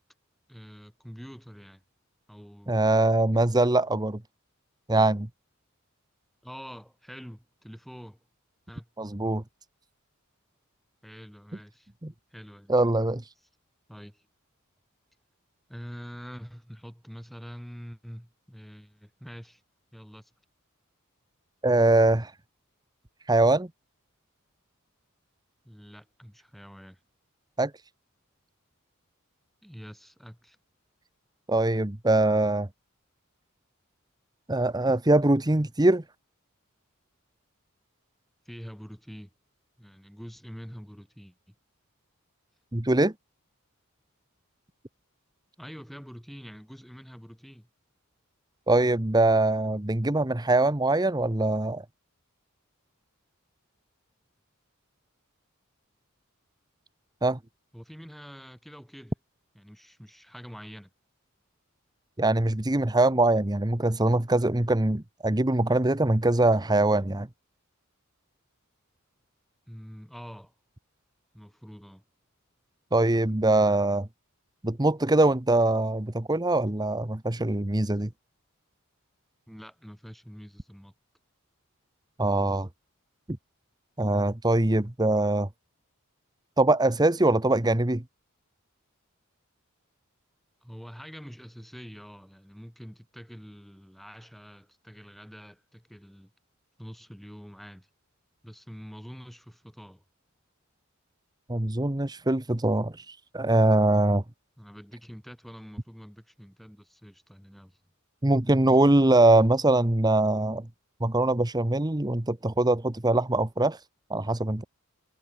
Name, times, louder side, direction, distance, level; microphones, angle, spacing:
voice 1, 0.5-1.8 2.3-3.2 6.4-8.2 8.7-8.9 11.0-11.9 12.3-12.8 13.9-14.2 15.7-19.6 19.9-20.3 25.6-27.0 29.6-30.6 38.4-39.3 39.8-41.5 45.6-47.7 57.7-59.2 59.5-60.9 69.7-70.5 71.3-72.0 79.5-80.9 90.6-96.3 96.8-97.9 98.4-100.0 104.6-107.8, equal, ahead, 7.9 m, -45 dB
voice 2, 2.7-4.2 4.9-5.3 9.0-9.4 12.0-12.1 12.7-13.2 21.6-22.3 23.3-23.7 27.6-27.7 31.5-32.7 34.5-36.0 42.7-43.1 48.7-51.8 57.2-57.4 62.2-67.3 72.9-74.1 74.6-78.1 82.2-82.7 84.0-85.5 86.6-88.0 101.5-104.2 108.2-110.7 111.0-113.8 114.1-114.6, right 2 dB, 20° right, 1.1 m, -23 dB
head